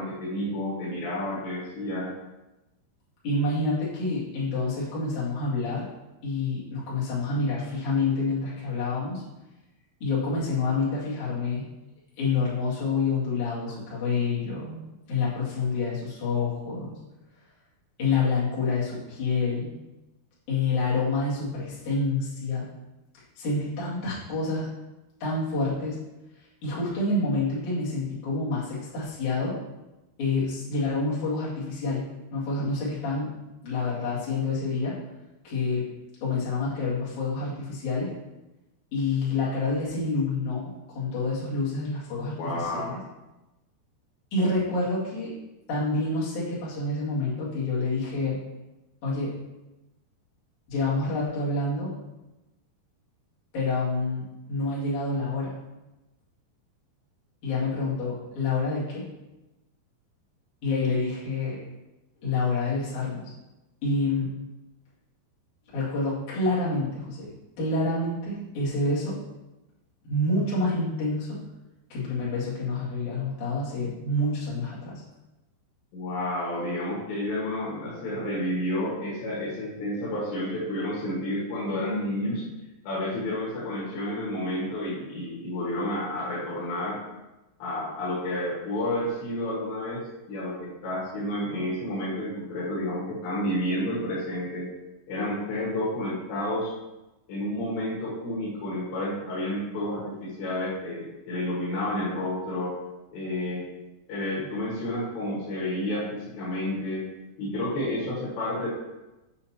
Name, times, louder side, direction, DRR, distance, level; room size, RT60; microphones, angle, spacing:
voice 1, 0.0-2.1 42.4-43.0 75.9-82.5 82.9-87.0 87.6-94.7 95.1-96.7 97.3-102.8 103.1-103.7 104.1-107.1 107.4-108.7, left 1 dB, 80° left, -6 dB, 3.7 m, -30 dB
voice 2, 3.2-5.9 6.2-9.2 10.0-11.6 12.2-16.9 18.0-19.8 20.5-22.6 23.4-24.7 25.2-26.0 26.4-29.6 30.2-32.0 32.3-33.3 33.6-35.0 35.4-35.9 36.2-38.1 38.9-43.0 44.3-45.4 45.7-48.4 49.0-49.4 50.7-51.9 53.5-55.5 57.4-59.1 60.6-61.6 62.2-63.3 63.8-64.3 65.7-67.3 67.6-69.2 70.0-71.4 71.9-75.0, left 3 dB, 50° left, -9 dB, 3.4 m, -28 dB
7.9 x 6.3 x 2.9 m, 1.0 s
omnidirectional pair, 5.0 m